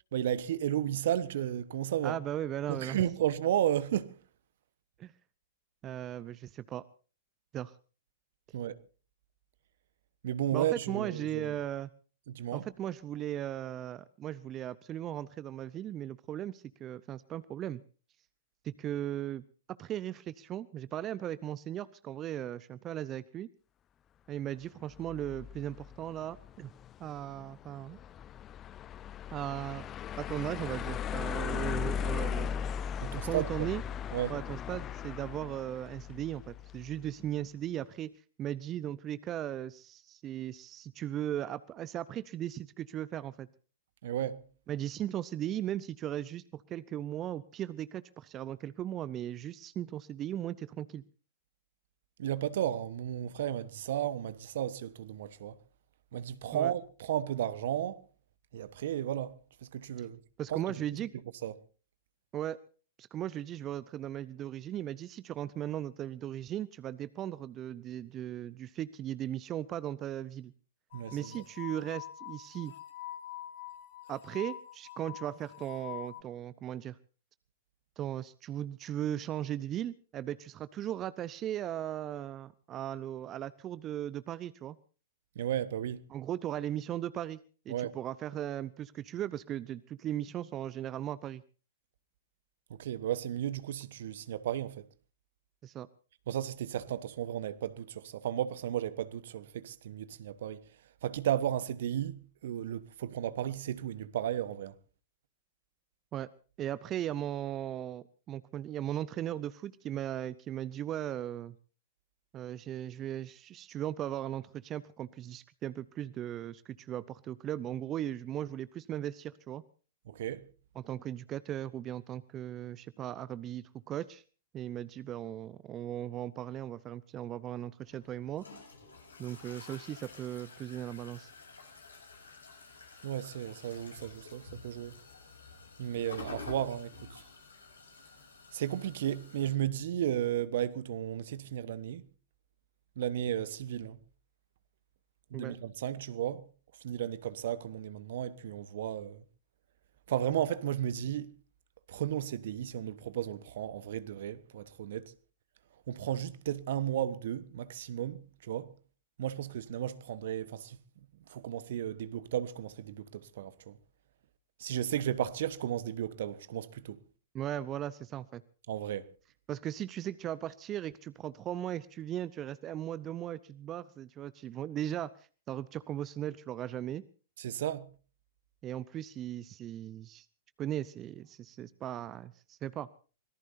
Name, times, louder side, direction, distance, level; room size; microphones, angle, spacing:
voice 1, 0.1-2.2 2.7-4.2 8.5-8.8 10.2-11.5 12.3-12.7 33.0-33.7 34.1-34.4 44.0-44.5 52.2-55.6 56.1-58.0 58.5-60.2 60.5-60.7 61.4-61.6 70.9-71.4 85.3-86.1 87.7-87.9 92.7-94.9 96.3-100.7 101.0-104.8 120.1-120.4 133.0-134.9 135.8-137.2 138.5-142.1 143.0-144.0 145.3-146.5 146.8-149.2 150.1-151.3 151.9-155.1 155.9-158.7 159.2-160.8 161.3-163.8 164.6-167.0 168.7-169.1 177.4-177.9, right 11 dB, 60° right, 1.2 m, -34 dB
voice 2, 2.0-3.0 5.0-5.1 5.8-6.8 7.5-7.7 10.5-11.9 12.5-17.8 18.6-19.4 19.8-23.5 24.3-26.7 27.0-28.0 29.3-29.9 30.2-32.5 33.1-33.8 34.3-38.1 38.4-43.5 44.7-51.0 56.5-56.7 60.4-61.1 62.3-62.6 63.0-70.5 71.1-72.7 74.1-77.0 78.0-84.8 86.1-87.4 87.7-91.4 95.6-95.9 106.1-106.3 106.6-111.6 112.3-119.6 120.8-124.2 124.5-128.5 129.2-131.3 145.3-145.6 167.3-168.4 169.5-177.0 178.6-180.3 180.6-182.9, right 11 dB, 30° right, 0.7 m, -37 dB
sound 1, 24.9-37.1, left 8 dB, 30° left, 0.7 m, -38 dB
sound 2, 70.9-76.2, left 12 dB, 55° left, 3.5 m, -45 dB
sound 3, 127.8-139.5, left 3 dB, 85° left, 6.5 m, -50 dB
25.5 x 18.0 x 2.7 m
figure-of-eight pair, 105°, 0 cm